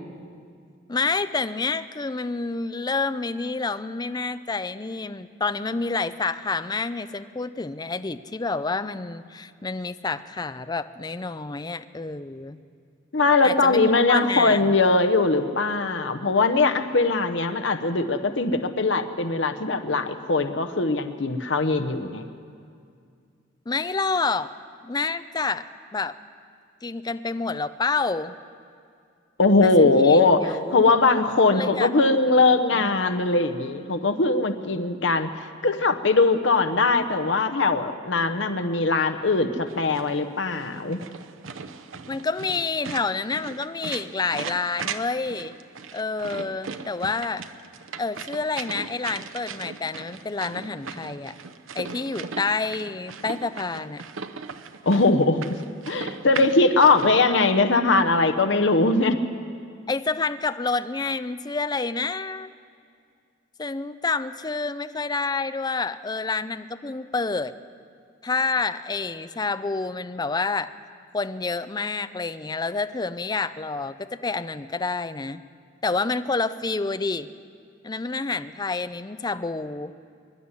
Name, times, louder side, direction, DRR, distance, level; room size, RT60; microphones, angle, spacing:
voice 1, 0.9-12.6 13.4-14.7 23.7-24.5 24.8-25.7 25.9-26.2 26.8-28.3 29.6-30.8 31.5-31.9 32.4-32.5 32.7-33.0 42.1-45.6 45.9-47.4 48.0-51.4 51.7-54.0 59.9-62.5 63.6-67.5 68.2-70.7 71.1-75.4 75.8-77.3 77.8-79.9, left 4 dB, 20° left, 11 dB, 0.5 m, -28 dB
voice 2, 13.1-22.2 29.4-35.3 35.6-41.0 54.8-55.4 55.9-59.2, left 3 dB, 65° left, 8 dB, 0.9 m, -21 dB
sound 1, 39.7-57.1, right 5 dB, 90° right, 0.8 m, -38 dB
23.5 x 11.5 x 9.8 m, 2.3 s
head